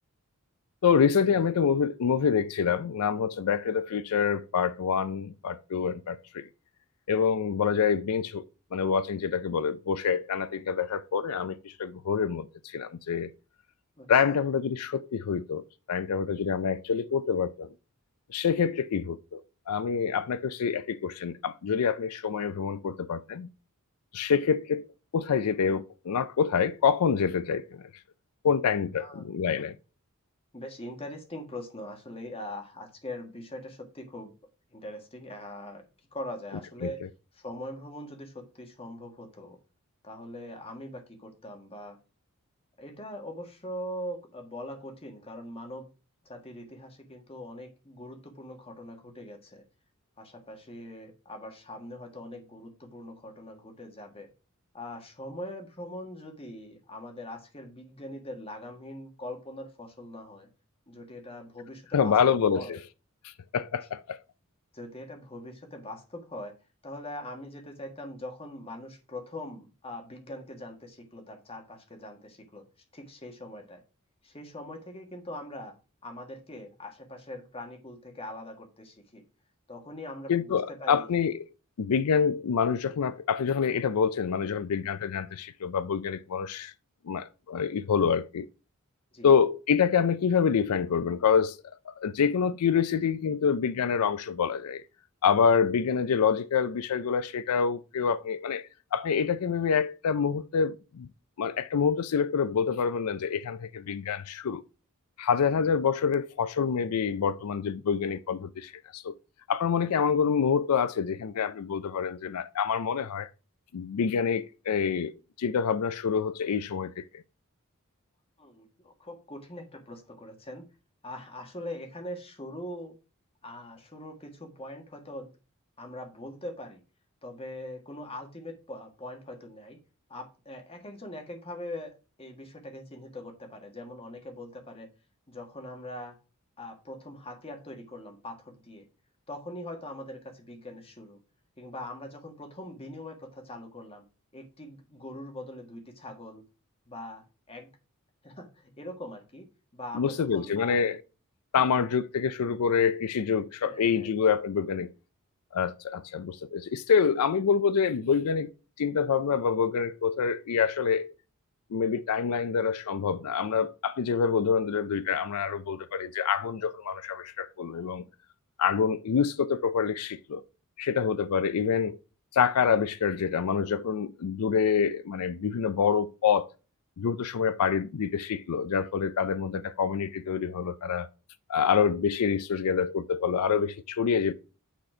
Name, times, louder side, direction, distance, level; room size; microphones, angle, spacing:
voice 1, 0.8-6.5 7.1-8.5 8.7-13.3 14.1-17.7 18.3-23.5 24.1-27.9 28.4-29.7 36.8-36.9 61.9-62.8 63.2-64.2 80.3-81.4 81.8-86.7 87.1-88.5 89.2-91.6 91.9-94.8 95.2-101.1 101.4-104.6 105.2-109.1 109.5-113.3 113.7-117.0 149.9-151.0 151.5-154.9 155.5-158.5 158.8-161.1 161.7-168.0 168.6-170.4 170.8-172.0 172.3-176.5 177.0-181.1 181.5-184.3, left 6 dB, 85° left, 0.4 m, -26 dB
voice 2, 14.0-14.4 28.9-29.2 30.5-34.3 34.7-35.8 36.1-37.0 37.3-39.6 40.0-42.0 42.8-45.9 46.2-49.6 50.2-54.3 54.7-60.5 60.9-62.8 64.7-66.5 66.8-72.7 72.9-73.8 74.2-75.8 76.0-79.2 79.7-81.1 89.1-89.3 118.4-120.7 121.0-122.9 123.4-125.3 125.8-126.8 127.2-129.8 130.1-131.9 132.2-134.9 135.3-136.2 136.6-138.9 139.3-141.2 141.6-144.0 144.3-146.4 146.9-147.7 148.2-149.5 149.7-150.9 153.6-154.1 167.7-168.1, left 1 dB, 25° left, 1.6 m, -42 dB
9.1 x 4.2 x 5.0 m
head